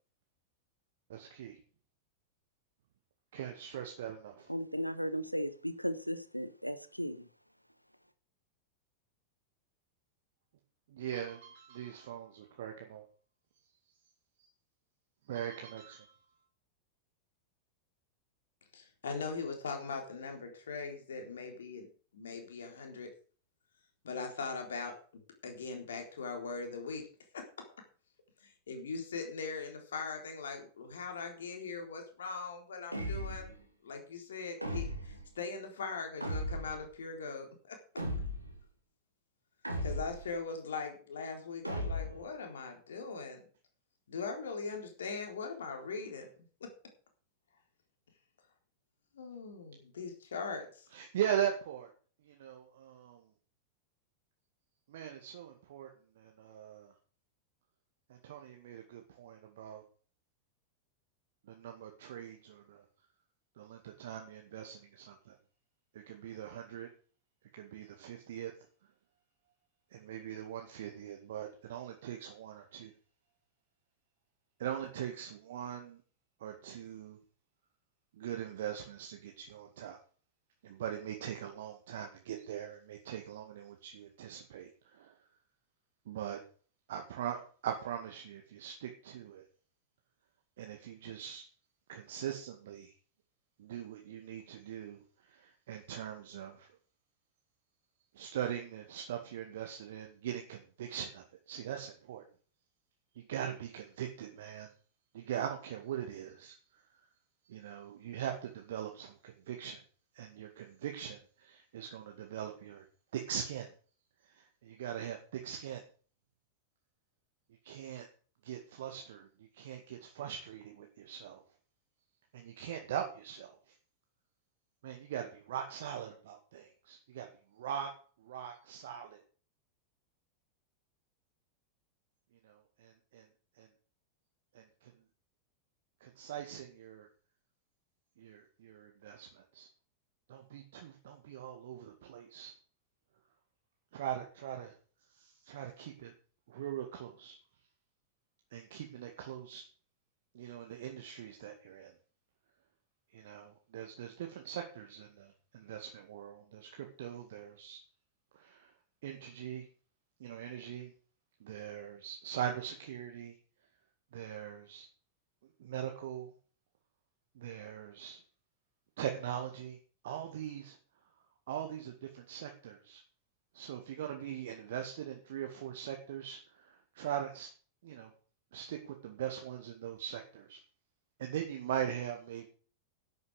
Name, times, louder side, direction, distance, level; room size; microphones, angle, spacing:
voice 1, 1.1-1.6 3.3-4.5 10.9-13.0 14.4-14.5 15.2-16.1 50.9-51.9 52.2-53.3 54.9-55.9 56.2-56.9 58.1-59.8 61.5-62.8 63.6-65.4 65.9-66.9 67.5-68.5 69.9-72.9 74.6-76.0 76.4-77.2 78.2-80.0 80.6-85.1 86.1-86.4 86.9-89.4 90.6-91.5 91.9-92.9 93.6-96.7 98.1-102.2 103.2-104.7 105.1-106.6 107.5-109.8 110.1-112.8 113.1-113.7 114.2-115.8 117.6-118.1 118.4-119.3 119.5-121.4 122.3-123.7 124.8-127.9 128.2-129.2 132.4-133.3 133.5-133.7 134.5-134.9 136.0-137.1 138.2-139.7 140.3-142.5 143.9-144.7 145.1-146.1 146.5-147.4 148.5-149.6 150.3-151.9 153.1-157.8 158.3-158.7 159.0-159.7 160.2-160.9 161.4-163.3 164.1-164.9 165.6-166.3 167.4-168.2 169.0-169.8 170.0-170.8 171.5-173.0 173.5-177.5 177.8-178.1 178.5-180.6 181.2-182.5, right 10 dB, 60° right, 2.1 m, -41 dB
voice 2, 4.5-7.3, equal, 90° left, 1.1 m, -36 dB
voice 3, 18.7-21.9 22.1-23.1 24.0-27.1 27.3-27.5 28.4-33.5 33.8-37.8 39.8-43.4 44.1-46.3 46.6-46.7 49.1-50.9, left 4 dB, 65° left, 3.9 m, -40 dB
sound 1, 32.9-33.6 34.6-35.2 36.2-36.9 38.0-38.6 39.6-40.3 41.6-42.3, equal, 85° right, 2.9 m, -36 dB
11.0 x 9.4 x 6.6 m
figure-of-eight pair, 90°, 0 cm